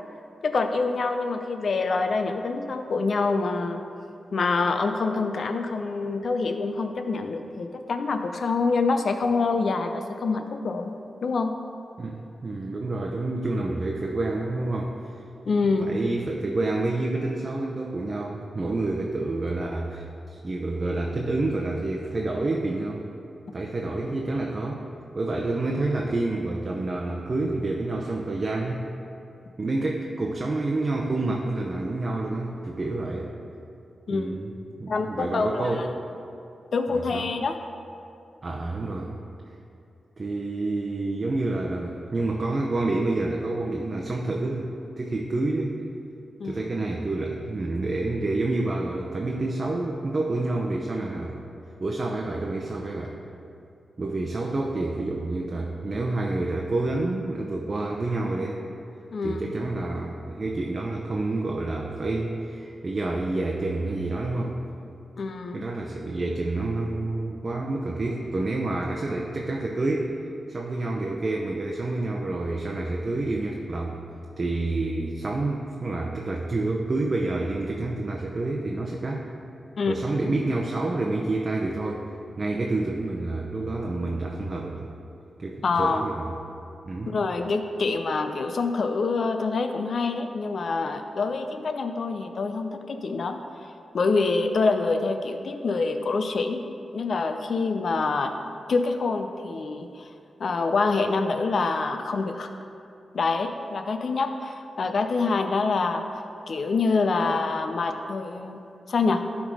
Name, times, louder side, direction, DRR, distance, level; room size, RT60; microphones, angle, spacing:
voice 1, 0.4-3.8 4.3-10.9 11.2-11.5 15.5-15.9 34.1-34.3 34.9-35.9 36.7-37.6 46.4-46.7 59.1-59.5 65.2-65.7 79.8-80.1 85.6-86.0 87.1-93.4 93.9-96.6 96.9-98.3 98.7-99.9 100.4-102.5 103.1-106.0 106.5-108.6 108.9-109.2, left 4 dB, 65° left, 6 dB, 0.5 m, -26 dB
voice 2, 12.0-14.9 15.8-23.0 23.5-24.8 25.1-28.9 29.6-33.3 34.1-34.5 34.8-35.9 36.9-37.3 38.4-39.2 40.2-44.7 45.0-45.8 46.4-51.3 51.8-53.2 54.0-58.6 59.2-64.6 65.5-70.1 70.5-74.0 74.4-79.3 79.9-82.0 82.4-84.9 85.4-86.3 86.9-87.1, right 2 dB, 45° right, 0 dB, 0.7 m, -28 dB
11.0 x 3.7 x 4.8 m, 2.6 s
cardioid pair, 55°, 0 cm